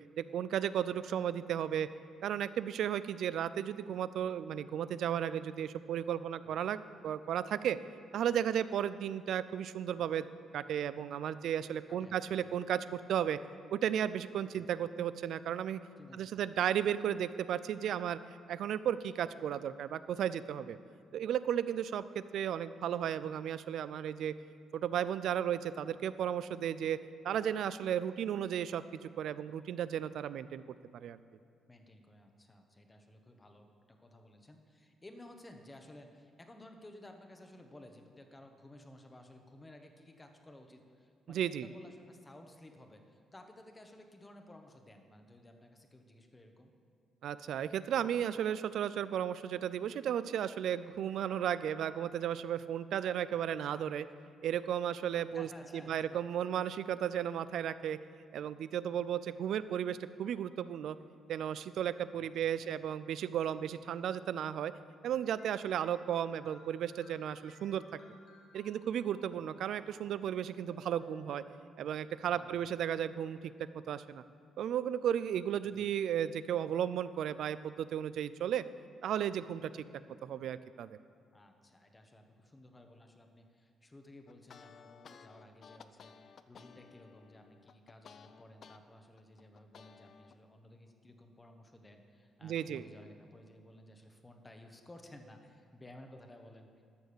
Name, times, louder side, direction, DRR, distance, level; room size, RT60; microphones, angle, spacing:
voice 1, 0.2-1.9 2.2-7.8 8.1-10.3 10.5-13.4 13.7-15.8 16.2-18.2 18.5-20.8 21.1-24.3 24.7-27.0 27.2-30.6 30.9-31.2 41.3-41.7 47.2-54.1 54.4-55.5 55.9-58.0 58.3-61.0 61.3-64.7 65.0-67.8 68.5-71.4 71.8-73.4 73.9-74.2 74.6-78.6 79.0-79.8 80.2-81.0 92.4-92.8, right 9 dB, 75° right, 15 dB, 0.4 m, -34 dB
voice 2, 11.9-12.5 14.6-14.7 16.0-16.5 31.7-46.7 53.3-53.4 55.3-56.2 62.1-62.2 62.6-62.7 69.3-69.4 72.3-72.7 75.6-76.0 81.3-96.8, left 1 dB, 20° left, 5 dB, 1.2 m, -56 dB
sound 1, 65.4-71.5, left 3 dB, 70° left, 1.6 m, -62 dB
sound 2, 84.3-88.8 89.2-90.4, left 6 dB, 55° left, 0.5 m, -56 dB
13.0 x 6.5 x 6.8 m, 2.3 s
cardioid pair, 90°, 0 cm